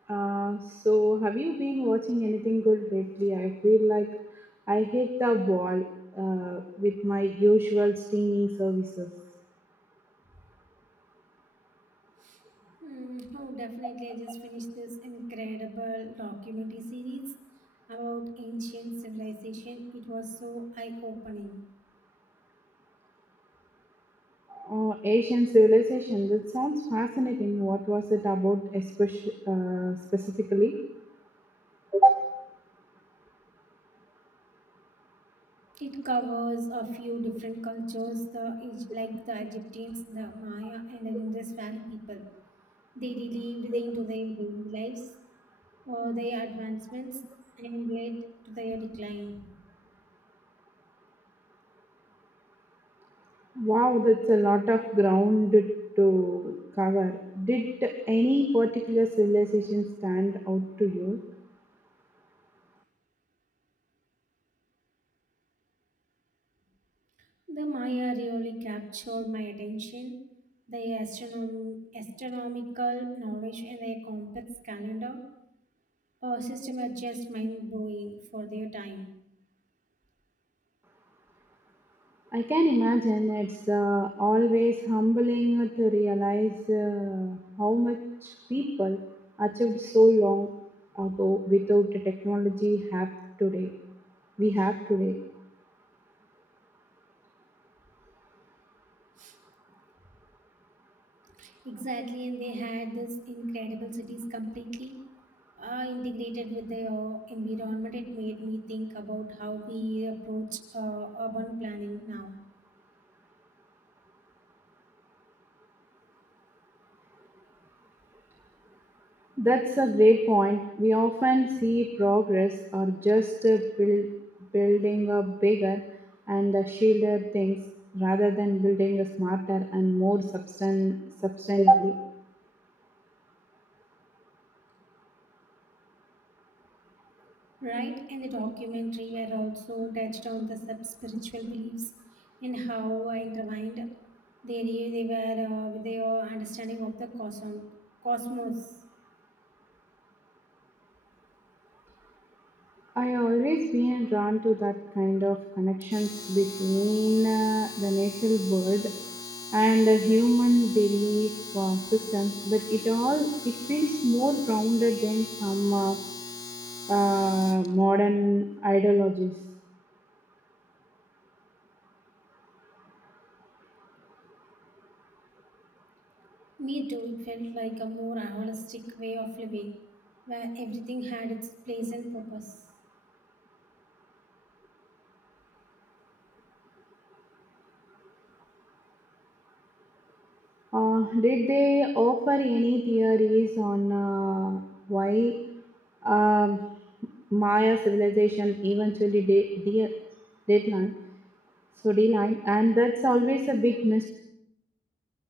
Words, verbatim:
Uh, so, have you been watching anything good lately? I feel like I hit the wall uh, with my usual streaming services. Hmm, oh, definitely. I just finished this incredible documentary series about ancient civilization. It was so eye opening. Uh, Asian civilization. That sounds fascinating. What was it about, especially uh, specifically? It covers a few different cultures, the Egy- like the Egyptians, the Maya, and the Indus Valley people. They relived into their daily lives, uh, their advancements, and led to their decline. Wow, that's a lot of ground to cover. Did any particular civilization stand out to you? The Maya really captured my attention. Their astronom- astronomical knowledge and their complex calendar uh, system are just mind blowing for their time. I can imagine it's uh, always humbling to realize uh, how much people achieved so long ago without the technology have today. We have today. Exactly, and they had this incredible cities completely uh, integrated with their environment. It made me think about how we approach uh, urban planning now. That's a great point. We often see progress or just uh, build, building a bigger and uh, shielded things rather than building a smarter and more substan- sustainably. Right, and the documentary were also touched on the sub spiritual beliefs and how uh, intertwined they, re- they were uh, with their understanding of the cosm- cosmos. I always been drawn to that kind of connections between uh, the natural world and the human belief uh, systems, but it all it feels more grounded than some uh, uh, modern ideologies. Me too, it felt like a more holistic way of living where everything had its place and purpose. Uh, did they offer any theories on uh, why um, Maya civilization eventually de- de- declined? So declined, and that's always a big mystery.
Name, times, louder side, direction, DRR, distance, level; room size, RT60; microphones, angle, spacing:
voice 1, 0.1-4.1 4.7-5.8 6.1-9.1 24.5-30.7 31.9-32.2 43.7-43.8 53.6-55.7 56.0-61.2 82.3-88.0 88.2-89.0 89.4-90.5 90.9-93.1 93.4-93.7 94.4-95.1 119.4-124.1 124.5-125.8 126.3-127.6 127.9-131.0 131.2-131.9 153.0-158.9 159.5-163.3 163.7-166.0 166.9-169.3 190.7-194.6 194.9-195.3 196.0-196.6 197.3-199.9 200.5-200.9 201.8-204.1, equal, 15° right, 4 dB, 2.6 m, -24 dB
voice 2, 12.8-17.2 17.9-21.6 35.8-42.2 43.0-45.0 45.9-47.1 47.6-48.2 48.5-49.5 67.5-70.1 70.7-75.2 76.2-79.1 99.2-99.3 101.4-104.9 105.6-110.5 110.7-112.3 137.6-141.8 142.4-143.8 144.4-147.6 148.0-148.5 176.6-179.7 180.3-181.4 181.7-182.4, right 1 dB, 45° right, 3 dB, 5.2 m, -35 dB
Domestic sounds home sounds, 155.8-167.7, left 3 dB, 20° left, 3.2 m, -39 dB
27.5 x 25.5 x 8.3 m, 0.75 s
head